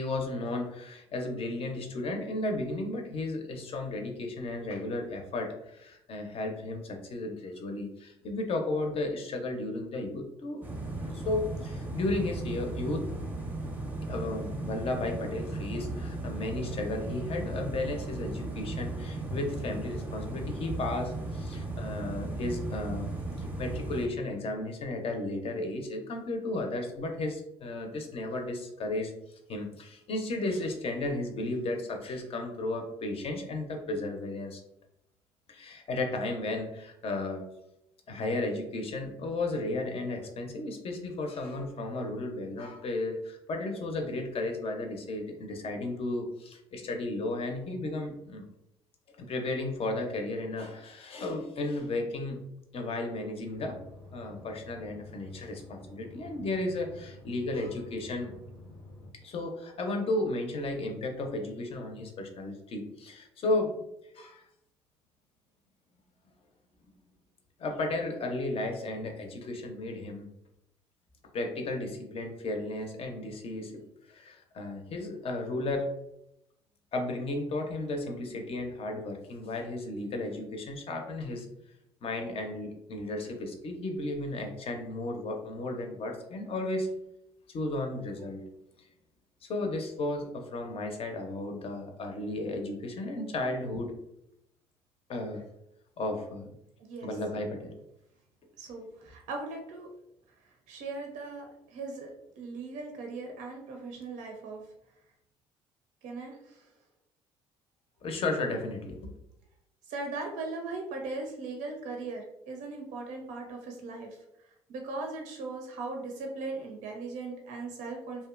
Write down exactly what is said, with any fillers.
He was known as a brilliant student in the beginning, but his strong dedication and regular effort uh, helped him succeed gradually. If we talk about the struggle during the youth, to, so during his yo- youth, uh, Vallabhbhai Patel faced uh, many struggles. He had to uh, balance his education with family responsibility. He passed uh, his uh, matriculation examination at a later age compared to others, but his uh, this never discouraged him. Instead, it strengthened his belief that success comes through a patience and the perseverance. At a time when uh, higher education was rare and expensive, especially for someone from a rural background. Pa- Patel shows a great courage by the decide, deciding to study law, and he became mm, preparing for the career in a uh, in working while managing the uh, personal and financial responsibility. And there is a legal education. So I want to mention like impact of education on his personality. So uh, Patel early lives and education made him practical discipline, fairness, and disease. Uh, his uh, ruler upbringing taught him the simplicity and hard working, while his legal education sharpened his mind and leadership skill. He believed in action more wo- more than words and always choose on result. So this was uh, from my side about the early education and childhood uh, of uh, Yes. Vallabhbhai Patel. So I would like to share the his legal career and professional life of. Can I? Uh, Sure, sure, definitely. Sardar Vallabhbhai Patel's legal career is an important part of his life because it shows how disciplined, intelligent, and self confident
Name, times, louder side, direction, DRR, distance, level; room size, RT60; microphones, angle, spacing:
voice 1, 0.0-10.7 10.9-13.0 14.1-23.1 23.4-29.1 29.5-34.6 35.5-37.5 38.1-48.4 49.1-52.4 52.7-53.8 54.1-58.3 59.2-63.7 64.1-64.4 67.6-70.3 71.3-73.8 74.1-75.9 76.9-81.5 82.0-86.9 87.5-88.5 89.4-93.9 95.1-95.4 96.0-96.5 97.0-97.7 108.0-109.1, left 2 dB, 45° left, 4 dB, 0.5 m, -34 dB
sound 1, 10.6-24.1, right 2 dB, 15° right, 0.5 m, -36 dB
sound 2, 53.5-59.1, left 2 dB, 90° left, 0.8 m, -49 dB
voice 2, 98.6-99.9 100.5-104.6 106.0-106.7 109.9-114.2 114.7-118.3, right 3 dB, 65° right, 2 dB, 0.4 m, -39 dB
2.6 x 2.2 x 2.4 m, 0.83 s
hypercardioid pair, 55°, 14 cm